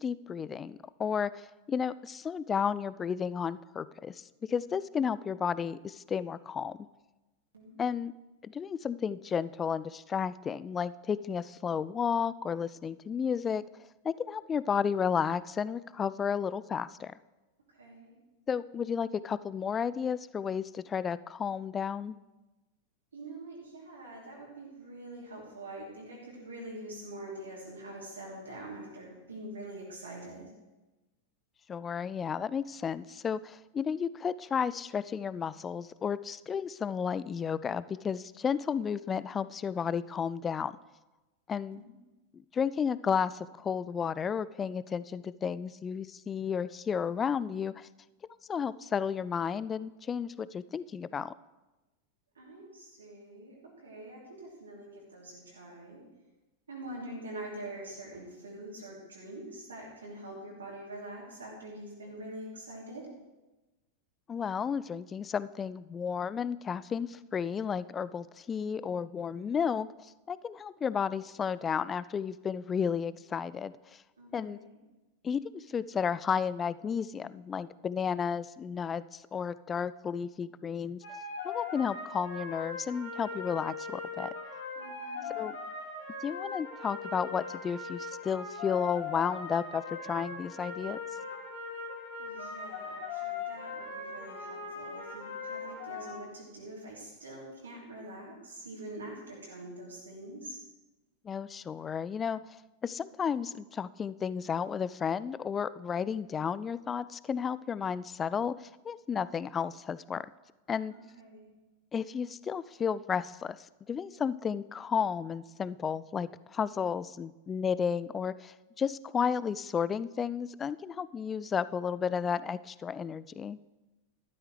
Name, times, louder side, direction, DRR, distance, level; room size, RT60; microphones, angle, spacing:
voice 1, 0.0-6.8 7.8-8.1 8.4-13.6 14.0-17.1 18.5-22.2 31.7-40.7 41.5-41.8 42.3-47.9 48.5-51.3 64.3-74.0 74.3-74.6 75.2-81.0 81.4-84.3 85.4-85.6 86.2-91.0 101.2-102.4 102.8-110.3 110.7-110.9 111.9-123.6, left 7 dB, 20° left, 17 dB, 0.3 m, -33 dB
voice 2, 17.7-18.1 23.1-30.5 41.7-41.9 52.3-56.0 56.7-63.1 74.2-74.8 84.8-85.5 92.2-100.6 110.9-111.5, right 1 dB, 70° right, -3 dB, 3.2 m, -45 dB
sound 1, 81.0-96.1, left 4 dB, 55° left, 2.7 m, -40 dB
13.5 x 11.5 x 3.3 m, 1.1 s
figure-of-eight pair, 90°, 0 cm